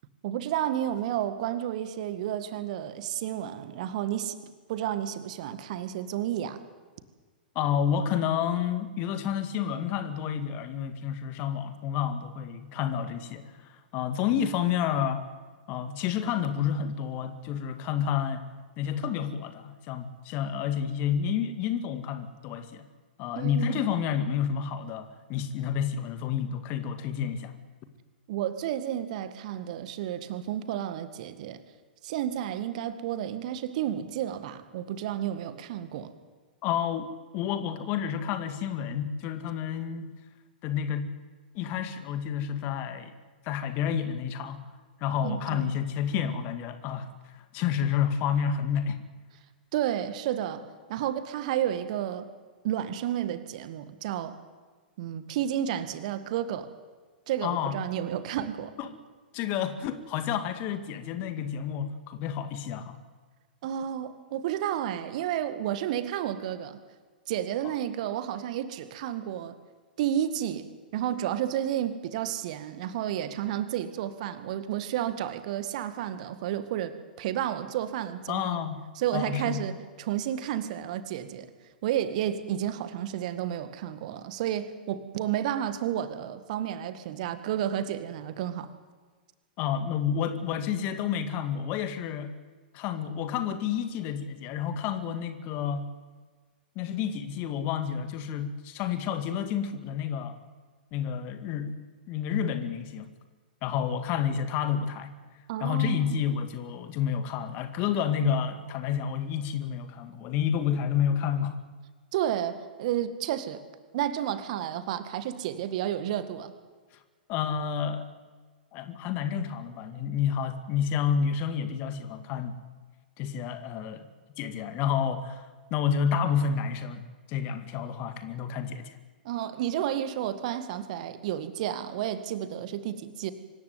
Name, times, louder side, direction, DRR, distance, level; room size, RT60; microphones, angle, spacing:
voice 1, 0.2-4.3 4.7-6.6 23.4-23.8 28.3-31.6 32.0-36.1 45.2-45.6 49.7-50.6 50.9-52.3 52.6-54.3 55.0-56.7 57.3-58.7 63.6-66.8 67.3-69.6 70.0-70.6 70.9-78.6 79.0-81.5 81.8-88.7 105.5-106.2 112.1-113.6 113.9-116.5 129.3-133.3, right 11 dB, 50° right, 11 dB, 1.8 m, -31 dB
voice 2, 7.6-15.2 15.7-18.5 18.8-22.8 23.2-27.5 36.6-40.1 40.6-41.1 41.5-43.1 43.4-44.7 45.0-49.0 57.4-57.8 58.8-59.0 59.3-63.0 78.3-78.8 79.1-79.6 89.6-92.3 92.7-95.9 96.8-100.4 100.9-101.7 102.1-103.1 103.6-105.1 105.6-111.6 117.3-118.1 118.7-122.5 123.2-124.1 124.4-129.0, left 8 dB, 35° left, 10 dB, 2.1 m, -30 dB
25.0 x 14.5 x 9.5 m, 1.4 s
figure-of-eight pair, 105°, 5 cm